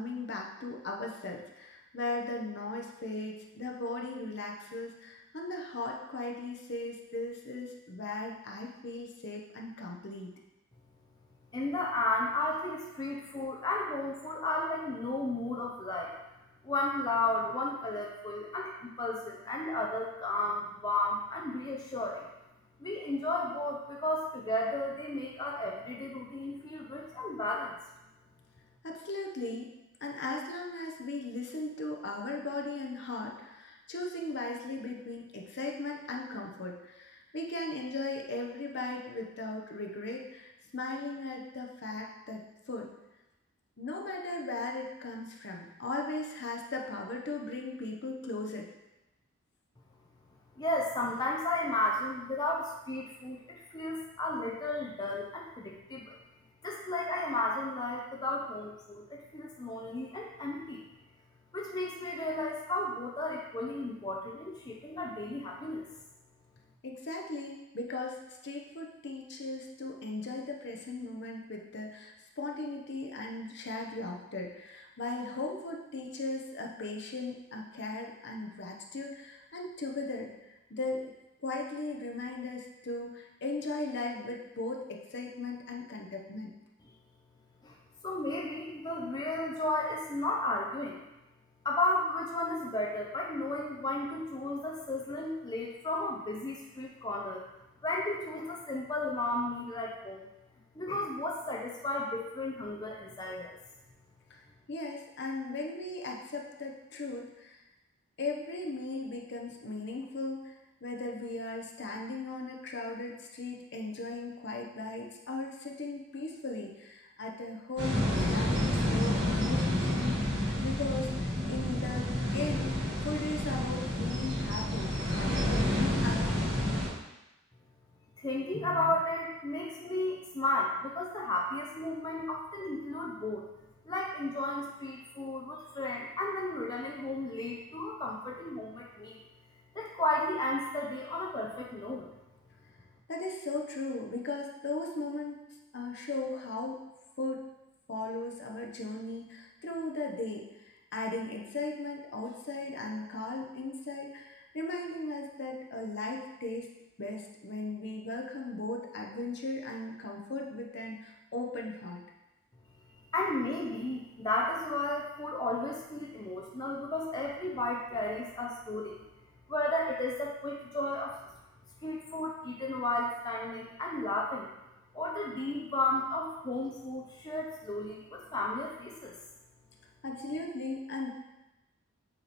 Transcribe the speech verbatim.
coming back to ourselves, where the noise fades, the body relaxes, and the heart quietly says, "This is where I feel safe and complete." In the end, I think street food and home food are like no mood of life. One loud, one colorful and impulsive, and the other calm, warm, and reassuring. We enjoy both because together they make our everyday routine feel rich and balanced. Absolutely. And as long as we listen to our body and heart, choosing wisely between excitement and comfort, we can enjoy every bite without regret, smiling at the fact that food, no matter where it comes from, always has the power to bring people closer. Yes, sometimes I imagine without street food it feels a little dull and predictable. Just like I imagine life without home food, it feels lonely and empty, which makes me realize how both are equally important in shaping our daily happiness. Exactly, because street food teaches to enjoy the present moment with the spontaneity and shared laughter, while home food teaches a patience, a care, and gratitude, and together they quietly remind us to enjoy life with both excitement and contentment. So maybe the real joy is not arguing about which one is better, but knowing when to choose the sizzling plate from a busy street corner, when to choose the simple warm meal at home, because both satisfy different hunger inside us. Yes, and when we accept the truth, every meal becomes meaningful, whether we are standing on a crowded street enjoying quiet bites or sitting peacefully at a home sharing slow conversation. Because in the end, food is about being happy and alive. Thinking about it makes me smile because the happiest moment often include both, like enjoying street food with friends and then returning home late to a comforting homemade meal that quietly ends the day on a perfect note. That is so true because those moments uh, show how food follows our journey through the day, adding excitement outside and calm inside, reminding us that a life tastes best when we welcome both adventure and comfort with an open heart. And maybe that is why food always feels emotional because every bite carries a story. Whether it is the quick joy of street food eaten while standing and laughing, or the deep warmth of home food shared slowly with familiar faces. Absolutely, and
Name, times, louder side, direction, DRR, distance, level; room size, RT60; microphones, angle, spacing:
voice 1, 0.0-10.3 28.8-29.7 30.0-42.9 43.8-48.7 66.8-81.1 81.4-86.5 104.3-104.4 104.7-107.6 108.2-126.5 143.1-145.4 145.7-146.9 147.2-147.5 147.9-156.7 157.0-162.0 180.0-181.1, left 2 dB, 55° left, 1 dB, 0.8 m, -38 dB
voice 2, 11.5-16.1 16.6-22.3 22.8-27.8 50.6-56.2 56.6-60.8 61.5-65.9 87.6-87.7 88.0-91.1 91.6-97.4 97.8-100.3 100.7-103.6 128.2-133.5 133.8-139.2 139.7-142.1 163.1-169.0 169.5-171.2 171.8-174.5 174.9-179.1, left 2 dB, 20° left, -2 dB, 0.6 m, -34 dB
sound 1, 117.8-126.9, left 1 dB, 60° right, 1.9 m, -30 dB
8.0 x 3.0 x 4.2 m, 0.95 s
head